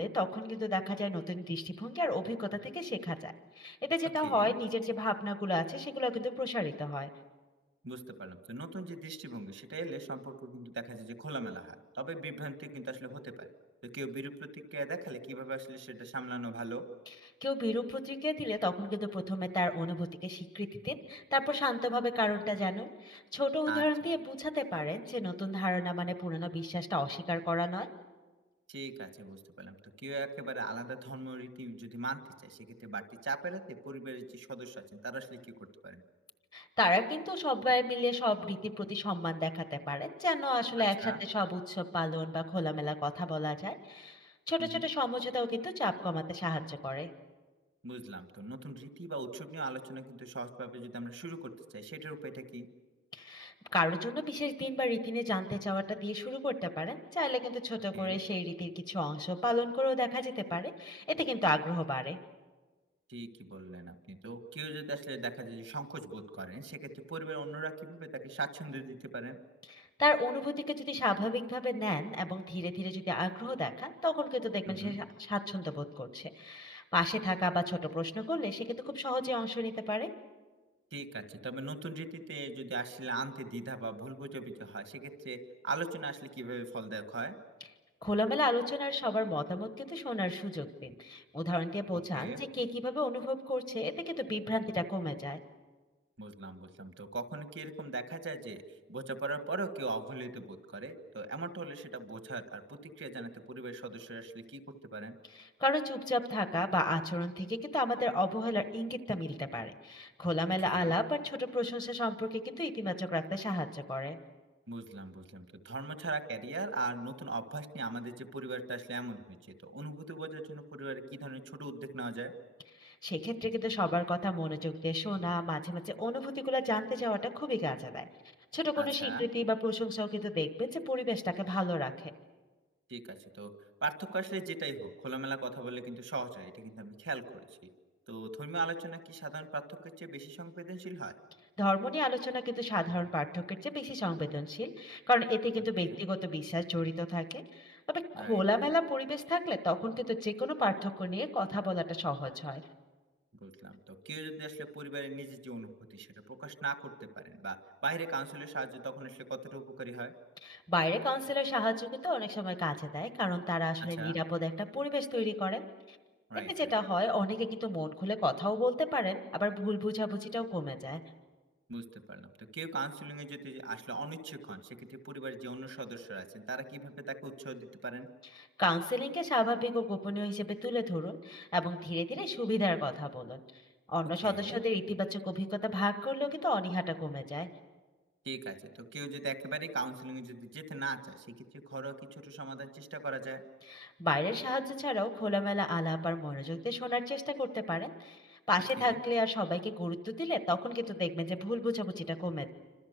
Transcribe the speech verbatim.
তখন কিন্তু দেখা যায় নতুন দৃষ্টিভঙ্গি আর অভিজ্ঞতা থেকে শেখা যায়। এতে যেটা ওকে, হয় নিজের যে ভাবনাগুলো আছে সেগুলো কিন্তু প্রসারিত হয়। বুঝতে পারলাম। তো নতুন যে দৃষ্টিভঙ্গি সেটা এলে সম্পর্ক কিন্তু দেখা যায় যে খোলামেলা হয়। তবে বিভ্রান্তি কিন্তু আসলে হতে পারে। তো কেউ বিরূপ প্রতিক্রিয়া দেখালে কিভাবে আসলে সেটা সামলানো ভালো? কেউ বিরূপ প্রতিক্রিয়া দিলে তখন কিন্তু প্রথমে তার অনুভূতিকে স্বীকৃতি দিন, তারপর শান্তভাবে কারণটা জানুন। ছোট উদাহরণ আচ্ছা, দিয়ে বোঝাতে পারেন যে নতুন ধারণা মানে পুরনো বিশ্বাসটা অস্বীকার করা নয়। ঠিক আছে, বুঝতে পারলাম। তো কেউ একেবারে আলাদা ধর্মরীতি যদি মানতে চায় সেক্ষেত্রে বাড়তি চাপ এড়াতে পরিবারের যে সদস্য আছেন তারা আসলে কি করতে পারেন? তারা কিন্তু সবাই মিলে সব রীতির প্রতি সম্মান দেখাতে পারেন, যেন আসলে আচ্ছা। একসাথে সব উৎসব পালন বা খোলামেলা কথা বলা যায়। ছোট হু, হু। ছোট সমঝোতাও কিন্তু চাপ কমাতে সাহায্য করে। বুঝলাম। তো নতুন রীতি বা উৎসব নিয়ে আলোচনা কিন্তু সহজভাবে যদি আমরা শুরু করতে চাই সেটার উপায়টা কি? কারোর জন্য বিশেষ দিন বা রীতি নিয়ে জানতে চাওয়াটা দিয়ে শুরু করতে পারেন। চাইলে কিন্তু ছোট ওকে। করে সেই রীতির কিছু অংশ পালন করেও দেখা যেতে পারে। এতে কিন্তু আগ্রহ বাড়ে। ঠিকই বললেন আপনি। তো কেউ যদি আসলে দেখা যায় যে সংকোচ বোধ করেন সেক্ষেত্রে পরিবারের অন্যরা কিভাবে তাকে স্বাচ্ছন্দ্য দিতে পারেন? তার অনুভূতিকে যদি স্বাভাবিকভাবে নেন এবং ধীরে ধীরে যদি আগ্রহ দেখান, তখন কিন্তু হু, দেখবেন হু। সে স্বা স্বাচ্ছন্দ্য বোধ করছে। পাশে থাকা বা ছোট প্রশ্ন করলে সে কিন্তু খুব সহজে অংশ নিতে পারে। ঠিক আছে। তবে নতুন রীতিতে যদি আসলে আনতে দ্বিধা বা ভুল বোঝাবুঝি হয় সেক্ষেত্রে আলোচনা আসলে কিভাবে ফলদায়ক হয়? খোলামেলা আলোচনার সবার মতামত কিন্তু শোনার সুযোগ দিন। উদাহরণ দিয়ে ওকে। বোঝান যে কে কিভাবে অনুভব করছে, এতে কিন্তু বিভ্রান্তিটা কমে যায়। বুঝলাম, বুঝলাম। তো কখনো কি এরকম দেখা যায় যে বোঝাপড়ার পরেও কেউ অবহেলিত বোধ করে? তো এমনটা হলে সেটা বোঝার আর প্রতিক্রিয়া জানাতে পরিবারের সদস্যরা আসলে কি করতে পারেন? কারো চুপচাপ থাকা বা আচরণ থেকে কিন্তু আমাদের অবহেলার ইঙ্গিতটা মিলতে পারে। খোলামেলা ওকে। আলাপ আর ছোট প্রশংসা সম্পর্কে কিন্তু ইতিবাচক রাখতে সাহায্য করে। বুঝলাম, বুঝলাম। তো ধর্ম ছাড়া ক্যারিয়ার আর নতুন অভ্যাস নিয়ে আমাদের যে পরিবারটা আসলে এমন হয়েছে। তো অনুভূতি বোঝার জন্য পরিবারে কি ধরনের ছোট উদ্যোগ নেওয়া যায়? সেক্ষেত্রে কিন্তু সবার কথা মনোযোগ দিয়ে শোনা, মাঝে মাঝে অনুভূতিগুলো জানতে চাওয়াটা খুবই কাজে দেয়। ছোট কোনো আচ্ছা, স্বীকৃতি বা প্রশংসাও কিন্তু দেখবে যে পরিবেশটাকে ভালো রাখে। ঠিক আছে। তো পার্থক্য আসলে যেটাই হোক, খোলামেলা কথা বললে কিন্তু সহজ হয়। এটা কিন্তু আমি খেয়াল করেছি। তো ধর্মীয় আলোচনা কি সাধারণ পার্থক্যের চেয়ে বেশি সংবেদনশীল হয়? ধর্ম নিয়ে আলোচনা কিন্তু সাধারণ পাঠ্যকের চেয়ে বেশি সংবেদনশীল, কারণ এতে কিন্তু ওকে, ব্যক্তিগত বিশ্বাস জড়িত থাকে। তবে রাইট, রাইট। খোলামেলা পরিবেশ থাকলে তখন কিন্তু যে কোনো পার্থক্য নিয়ে কথা বলাটা সহজ হয়। বুঝলাম। তো কেউ যদি আসলে পরিবারের নিজের যে অনুভূতি সেটা প্রকাশ না করতে পারেন বা বাইরে কাউন্সিলের সাহায্যে তখন আসলে কতটা উপকারী হয়? বাইরে কাউন্সিলর সাহায্য কিন্তু অনেক সময় কাজে দেয়, কারণ তারা আসলে আচ্ছা, নিরাপদ একটা পরিবেশ তৈরি করে। এতে রাইট, যেটা রাইট। হয় অনেকে কিন্তু মন খুলে কথাও বলতে পারেন, আবার ভুল বোঝাবুঝিটাও কমে যায়। বুঝতে পারলাম। তো কেউ কাউন্সেলিং এ যদি আসলে অনিচ্ছুক হন, সেক্ষেত্রে পরিবারের যে অন্য সদস্যরা আছেন, তারা কিভাবে তাকে উৎসাহ দিতে পারেন? কাউন্সেলিংকে স্বাভাবিক ও গোপনীয় হিসেবে তুলে ধরুন এবং ধীরে ধীরে সুবিধার কথা বলুন। অন্য ওকে, সদস্যদের ইতিবাচক অভিজ্ঞতা ভাগ করলেও কিন্তু অনীহাটা কমে যায়। ঠিক আছে। তো কেউ যদি একেবারেই কাউন্সেলিং এ যদি যেতে না চায়, সেক্ষেত্রে ঘরোয়া কি ছোট সমাধান চেষ্টা করা যায়? বাইরের সাহায্য ছাড়াও খোলামেলা আলাপ আর মনোযোগ দিয়ে শোনার চেষ্টা করতে পারেন। পাশে ওকে, থাকলে আর সবাইকে গুরুত্ব দিলে তখন কিন্তু দেখবেন যে ভুল বোঝাবুঝিটা কমে।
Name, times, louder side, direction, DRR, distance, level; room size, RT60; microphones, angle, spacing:
voice 1, 0.0-7.1 17.4-27.9 36.5-44.2 44.5-47.1 53.1-62.2 69.8-80.1 88.0-95.4 105.6-114.2 122.8-128.1 128.5-132.1 141.6-152.6 160.4-165.6 165.9-166.0 166.5-171.0 178.6-183.4 183.9-187.5 193.7-198.2 198.5-202.5, left 1 dB, 20° left, 8 dB, 1.3 m, -33 dB
voice 2, 4.2-4.6 7.8-13.5 13.9-16.8 23.7-23.8 28.7-29.8 30.0-35.4 35.8-36.0 41.0-41.2 44.6-44.8 47.8-52.7 57.9-58.2 63.1-69.4 74.7-75.0 80.9-87.3 92.1-92.4 96.2-98.6 98.9-104.6 104.9-105.2 110.7-111.0 114.7-119.4 119.6-122.3 128.8-129.2 132.9-133.5 133.8-137.2 137.6-137.7 138.1-141.1 145.8-146.0 148.1-148.7 153.4-157.6 157.8-160.1 164.0-164.2 166.3-166.8 171.7-178.1 184.2-184.6 188.2-193.4 198.8-199.0, right 3 dB, 80° right, 8 dB, 1.7 m, -40 dB
27.5 x 25.5 x 6.8 m, 1.3 s
head